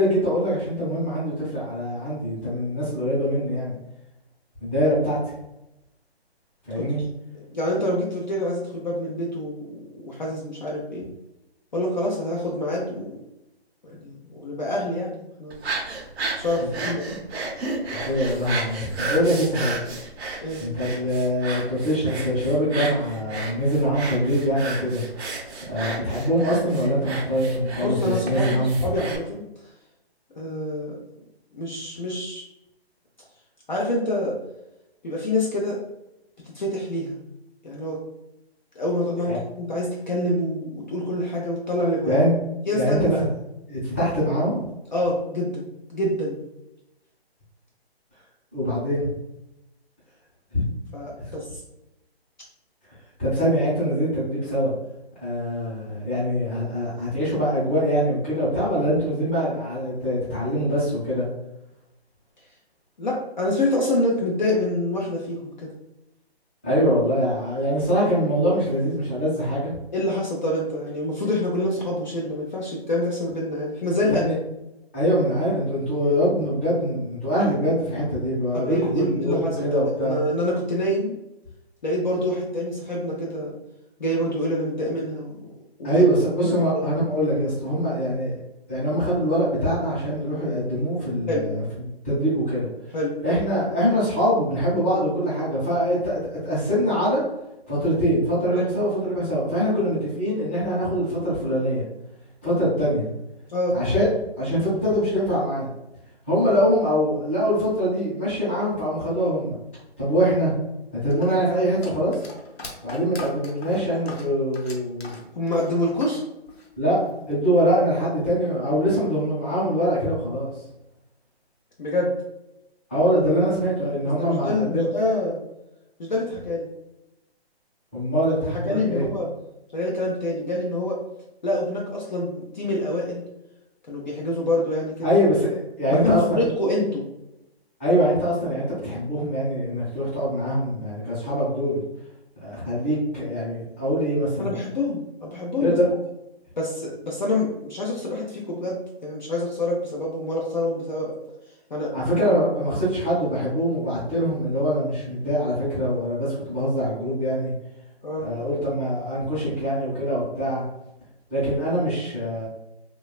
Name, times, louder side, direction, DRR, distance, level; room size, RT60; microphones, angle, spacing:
voice 1, 0.0-3.7 4.6-5.3 6.6-7.0 17.9-19.7 20.6-25.0 25.7-28.8 39.2-39.4 42.0-42.3 42.7-43.0 43.7-44.6 48.5-49.1 50.5-50.6 51.2-51.3 53.2-54.7 55.2-61.3 66.6-69.7 74.1-74.4 74.9-80.2 85.8-88.4 88.7-91.6 92.0-92.7 93.2-97.2 97.7-101.8 102.4-103.1 103.7-104.1 104.4-105.7 106.3-109.5 110.0-110.5 111.0-112.2 112.8-115.2 116.8-117.0 117.3-120.5 122.9-124.9 127.9-129.0 135.0-136.5 137.8-141.8 142.4-144.5 145.6-145.9 151.9-157.5 158.2-160.6 161.3-162.5, equal, 10° left, -12 dB, 0.7 m, -23 dB
voice 2, 7.5-11.1 11.7-13.2 13.8-15.6 16.3-17.2 20.4-20.6 27.8-29.4 30.4-31.0 31.5-32.4 33.7-34.3 35.0-35.8 36.5-37.1 37.6-38.0 38.8-42.2 42.7-43.2 44.9-45.6 45.9-46.4 50.9-51.6 63.0-65.7 69.9-74.3 78.5-81.2 81.8-83.6 84.0-85.4 85.8-86.1 86.4-86.8 91.3-91.5 92.9-93.1 103.5-103.8 115.3-116.2 121.8-122.1 124.0-125.4 126.0-126.7 128.7-129.3 129.7-131.0 131.4-133.2 133.9-135.0 135.9-137.0 144.4-145.8 146.6-151.1 151.7-151.9 158.0-158.3, left 1 dB, 45° left, -3 dB, 0.5 m, -26 dB
sound 1, 15.5-29.2, right 3 dB, 85° right, 0.6 m, -33 dB
sound 2, 111.1-116.2 116.5-117.3, left 3 dB, 70° left, 0.8 m, -41 dB
3.1 x 2.3 x 2.3 m, 0.90 s
hypercardioid pair, 170°, 32 cm